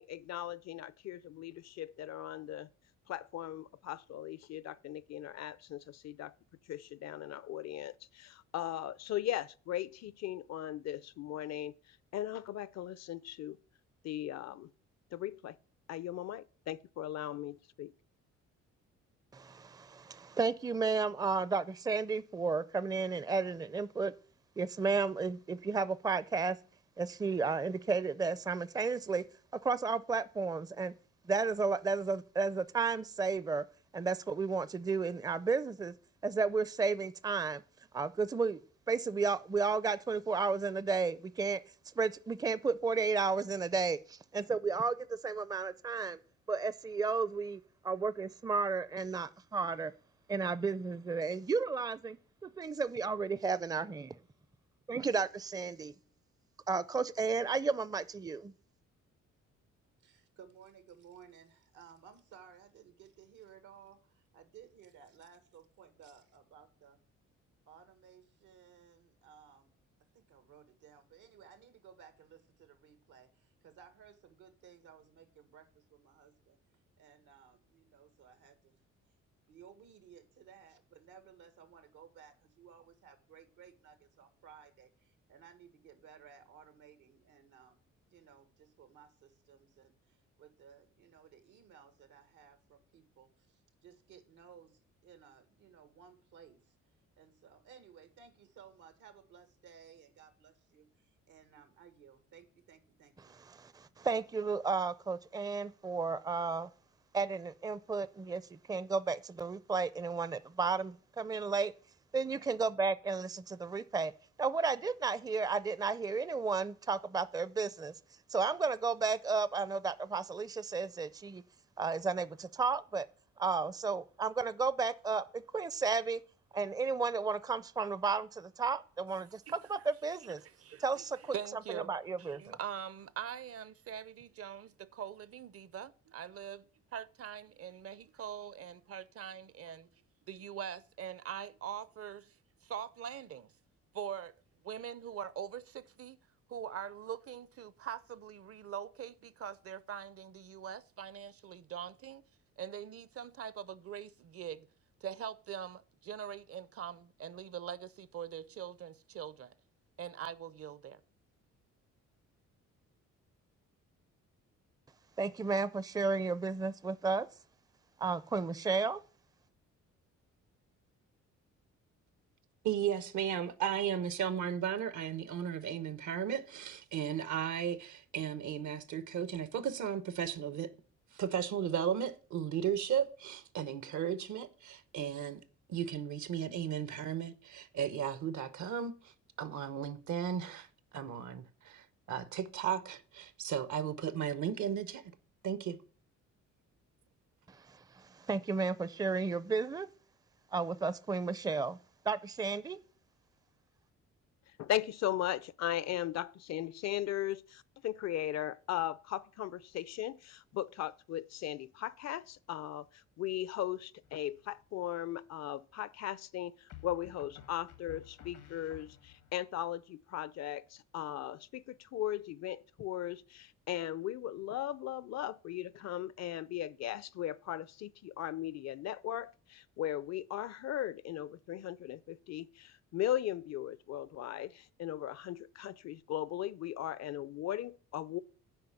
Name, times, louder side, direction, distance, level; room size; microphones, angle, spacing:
voice 1, 0.0-2.7 3.1-6.3 6.7-11.7 12.1-13.6 14.0-14.7 15.1-15.6 15.9-17.9 204.6-238.2, left 12 dB, 60° left, 0.5 m, -38 dB
voice 2, 19.3-24.1 24.6-26.6 27.0-29.2 29.6-30.9 31.3-33.6 33.9-35.9 36.2-37.6 37.9-38.6 38.9-41.6 42.0-46.2 46.5-49.9 50.3-52.2 52.4-54.1 54.9-55.9 56.7-58.5 103.5-106.7 107.1-111.7 112.1-114.1 114.4-117.9 118.3-121.4 121.8-123.1 123.4-126.2 126.5-130.4 130.8-131.2 131.7-132.5 165.2-167.3 168.0-169.0 198.3-199.9 200.5-201.8 202.1-202.8, right 4 dB, 15° right, 0.5 m, -33 dB
voice 3, 60.0-67.0 67.7-69.7 70.1-76.6 77.0-78.7 79.5-87.8 88.1-93.6 93.8-96.6 97.2-100.9 101.3-103.4, right 8 dB, 90° right, 1.7 m, -58 dB
voice 4, 130.2-131.9 132.2-139.9 140.3-142.3 142.6-143.5 143.9-144.3 144.6-146.2 146.5-152.2 152.6-154.7 155.0-159.5 160.0-161.0, right 9 dB, 50° right, 0.7 m, -43 dB
voice 5, 172.6-180.7 181.1-185.4 185.7-188.9 189.4-190.7 190.9-195.0 195.4-195.8, right 9 dB, 70° right, 1.0 m, -35 dB
sound 1, 214.0-214.6 216.7-219.4, left 12 dB, 85° left, 1.4 m, -53 dB
7.9 x 5.1 x 7.1 m
cardioid pair, 90°, 30 cm